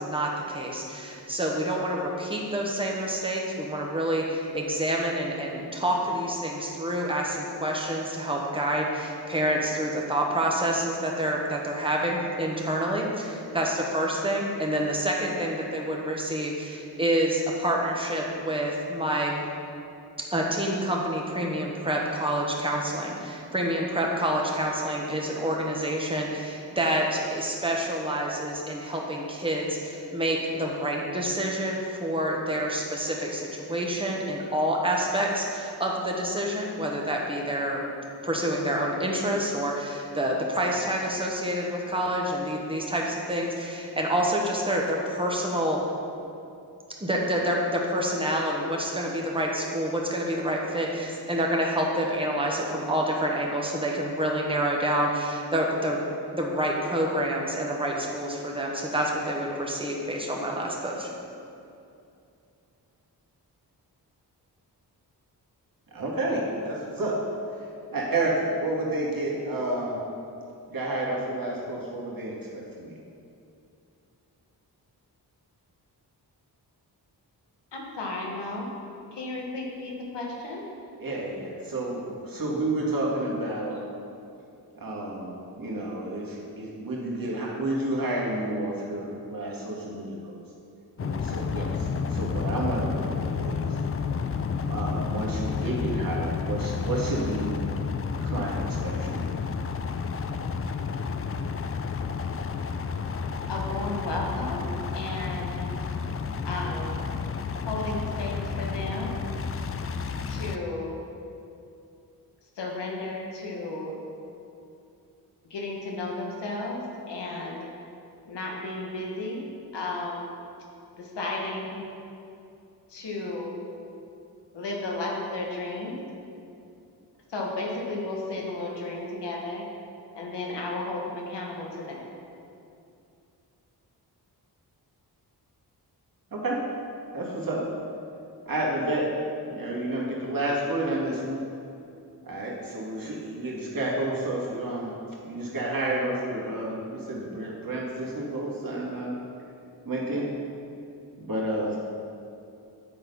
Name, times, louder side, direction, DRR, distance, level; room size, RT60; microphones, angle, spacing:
voice 1, 0.0-19.4 20.3-37.8 38.2-45.8 47.0-56.0 56.3-61.1, right 1 dB, 15° right, -1 dB, 1.3 m, -28 dB
voice 2, 65.9-67.2 67.9-70.0 70.7-73.0 81.0-83.8 84.7-90.3 91.0-93.8 94.7-97.8 98.2-99.3 136.3-136.6 137.1-137.6 138.5-139.1 139.5-141.4 142.2-144.9 145.2-149.2 149.9-150.3 151.2-151.8, right 1 dB, 55° right, -4 dB, 1.9 m, -30 dB
voice 3, 77.7-78.7 79.1-80.7 103.5-105.7 106.4-107.0 107.5-109.2 110.3-111.0 112.6-113.9 115.5-117.7 118.3-119.4 119.7-120.3 121.0-121.8 122.9-123.5 124.5-126.0 127.3-129.6 130.1-132.0, left 2 dB, 85° left, -1 dB, 1.4 m, -33 dB
sound 1, 91.0-110.6, left 5 dB, 35° left, 0.4 m, -31 dB
8.5 x 4.1 x 5.5 m, 2.6 s
cardioid pair, 60°, 41 cm